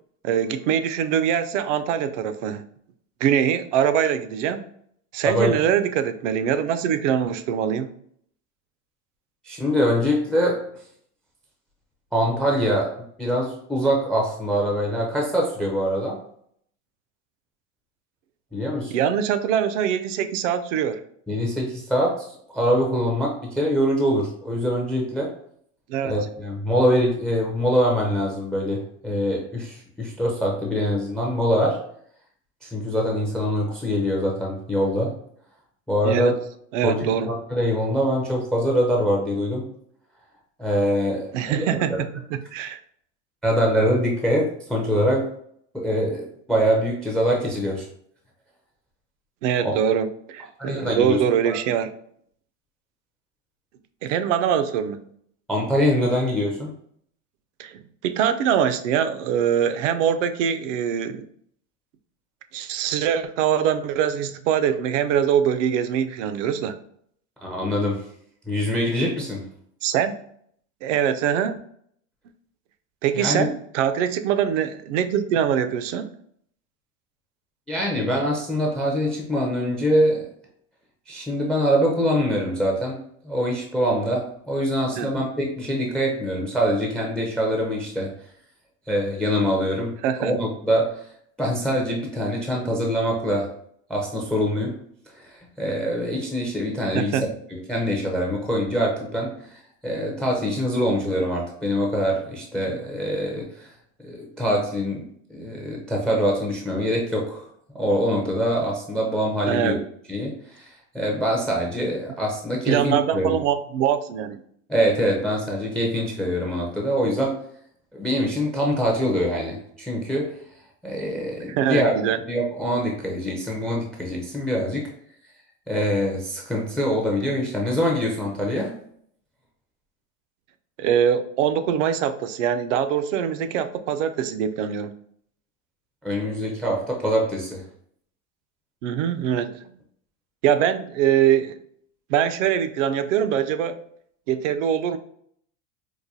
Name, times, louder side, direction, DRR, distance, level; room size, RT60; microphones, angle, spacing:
voice 1, 0.2-2.6 3.2-4.6 5.1-8.0 18.9-21.0 25.9-26.1 36.0-36.3 36.7-37.3 41.3-42.0 42.3-42.8 49.4-51.9 54.0-55.0 57.6-61.3 62.5-66.8 69.8-70.1 70.8-71.6 73.0-76.1 85.0-85.2 90.0-90.3 96.9-97.2 109.4-109.8 112.7-114.4 121.5-122.2 130.8-134.9 138.8-139.6 140.4-141.6 142.1-143.8 144.3-145.0, right 9 dB, 70° right, 10 dB, 0.5 m, -23 dB
voice 2, 9.4-10.6 12.1-12.9 13.2-16.2 18.5-18.9 21.3-22.3 22.5-25.3 26.0-31.8 32.6-35.2 35.9-36.3 36.8-39.7 40.6-42.0 43.4-45.3 45.7-47.9 49.6-49.7 50.6-51.2 51.4-51.6 55.5-56.7 67.4-68.0 68.5-69.5 73.1-73.5 77.7-80.3 81.1-83.0 83.2-88.1 88.9-91.1 91.4-93.5 93.9-94.8 95.2-97.2 97.5-99.6 99.8-103.7 104.0-105.0 105.3-107.5 107.7-109.8 110.1-113.4 114.7-117.4 117.9-120.4 120.8-121.9 122.3-124.9 125.7-128.7 136.0-137.6, equal, ahead, -1 dB, 0.3 m, -24 dB
4.7 x 2.2 x 2.6 m, 0.66 s
supercardioid pair, 120°, 39 cm